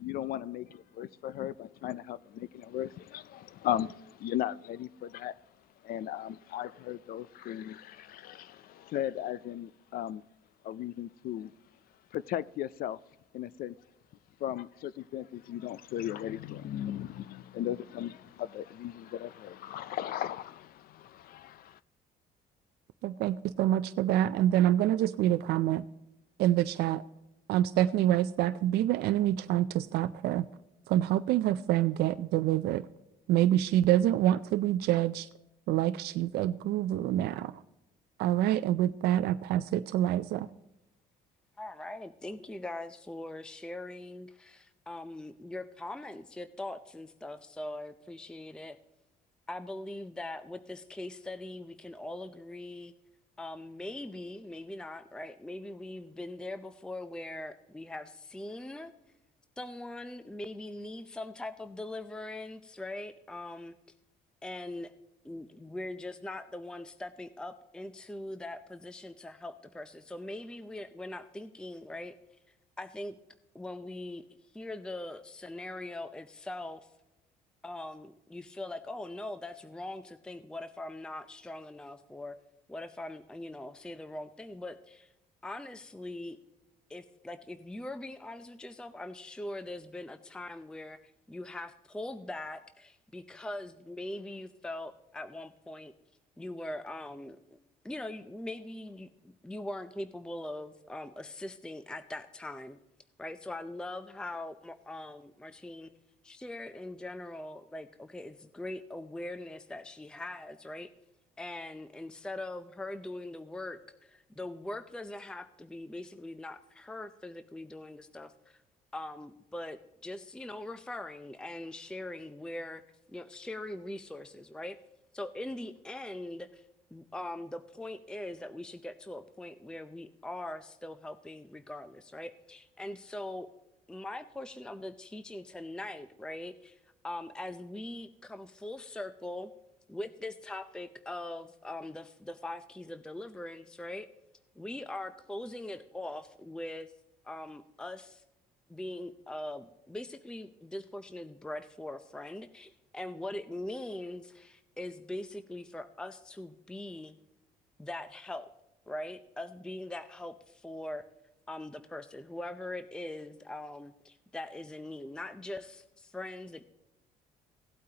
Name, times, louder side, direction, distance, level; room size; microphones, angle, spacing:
voice 1, 0.0-5.3 5.8-10.2 10.6-11.5 12.1-13.0 13.3-13.7 14.4-21.8, left 12 dB, 60° left, 0.4 m, -37 dB
voice 2, 23.0-25.8 26.4-27.0 27.5-30.5 30.9-32.9 33.3-35.3 35.7-37.6 38.2-40.5, right 12 dB, 70° right, 0.4 m, -26 dB
voice 3, 41.6-48.8 49.5-52.9 53.4-58.9 59.6-63.7 64.4-64.9 65.2-72.2 72.8-73.1 73.5-76.9 77.6-82.3 82.7-85.1 85.4-86.4 86.9-91.0 91.3-95.9 96.4-97.6 97.8-102.8 103.2-105.9 106.2-110.9 111.4-118.6 118.9-122.8 123.1-124.8 125.1-126.6 126.9-133.5 133.9-139.5 139.9-144.1 144.6-146.9 147.2-148.2 148.7-157.2 157.8-158.5 158.9-161.1 161.5-166.6, left 1 dB, 5° left, 0.5 m, -41 dB
17.0 x 8.5 x 2.8 m
cardioid pair, 110°, 17 cm